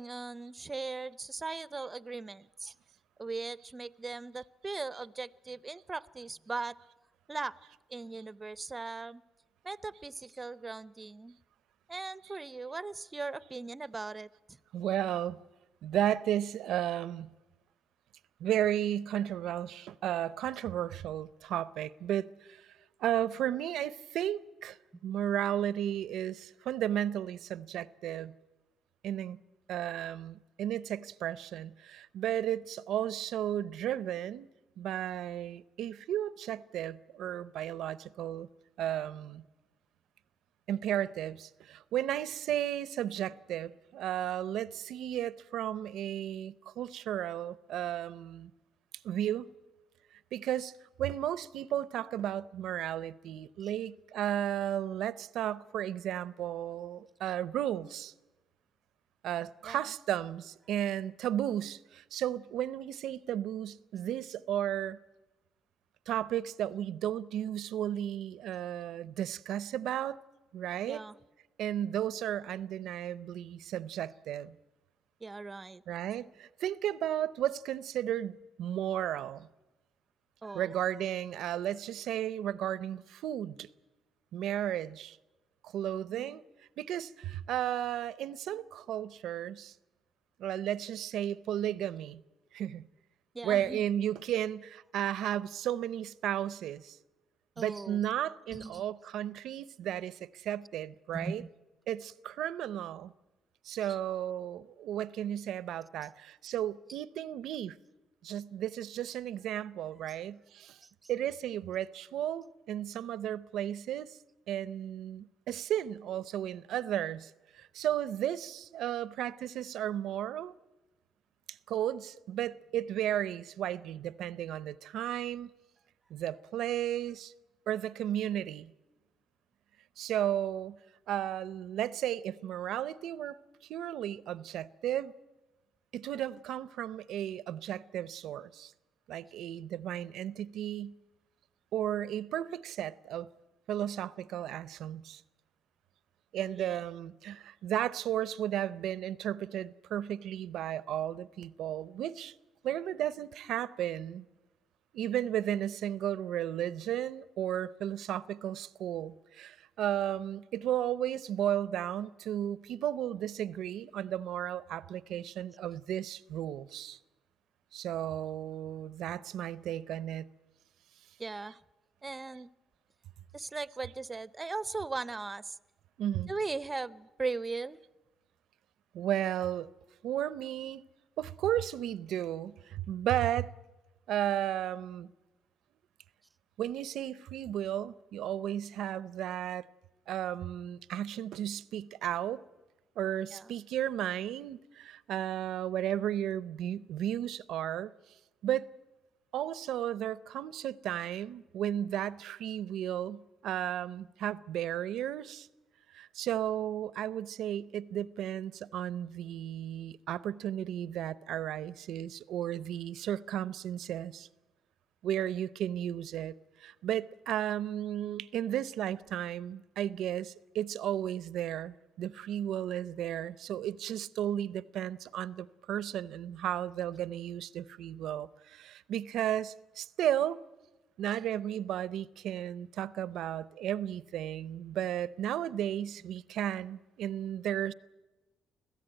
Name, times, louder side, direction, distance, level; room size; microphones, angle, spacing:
voice 1, 0.0-2.7 3.2-6.8 7.3-7.5 7.9-9.2 9.6-11.4 11.9-14.6 59.6-59.8 70.9-71.2 75.2-75.8 80.4-80.8 86.1-86.4 93.3-93.8 97.6-98.1 98.5-98.9 101.1-101.5 103.9-104.0 110.8-111.1 146.4-146.8 171.2-171.6 172.0-172.5 173.3-175.6 176.3-177.8 193.3-193.5, right 3 dB, 25° right, 0.7 m, -39 dB
voice 2, 14.7-15.4 15.8-17.3 18.4-22.7 23.0-24.8 25.0-28.3 29.0-29.4 29.7-34.5 34.8-38.5 38.8-39.4 40.7-48.5 49.0-49.5 50.3-50.7 51.0-58.1 59.2-65.0 66.1-70.2 70.5-71.0 71.6-74.6 75.9-79.5 80.5-83.7 84.3-85.2 85.6-86.4 86.8-89.7 90.4-92.2 92.5-92.9 93.4-97.0 97.6-101.4 101.9-103.1 103.6-107.8 108.2-110.8 111.1-114.2 114.5-120.5 121.5-125.5 126.1-127.3 127.7-128.7 130.0-130.8 131.1-133.4 133.7-135.1 135.9-138.7 139.1-141.0 141.7-143.3 143.7-145.2 146.3-152.3 152.6-154.2 154.9-167.0 167.7-170.3 176.0-176.3 178.9-179.7 180.0-180.8 181.2-183.5 184.1-185.1 186.6-189.6 190.1-192.4 193.0-197.9 198.4-198.7 199.3-205.5 205.9-214.3 215.0-216.3 216.6-230.4 231.0-237.7, right 11 dB, 80° right, 0.6 m, -34 dB
25.0 x 16.0 x 9.0 m
cardioid pair, 90°, 0 cm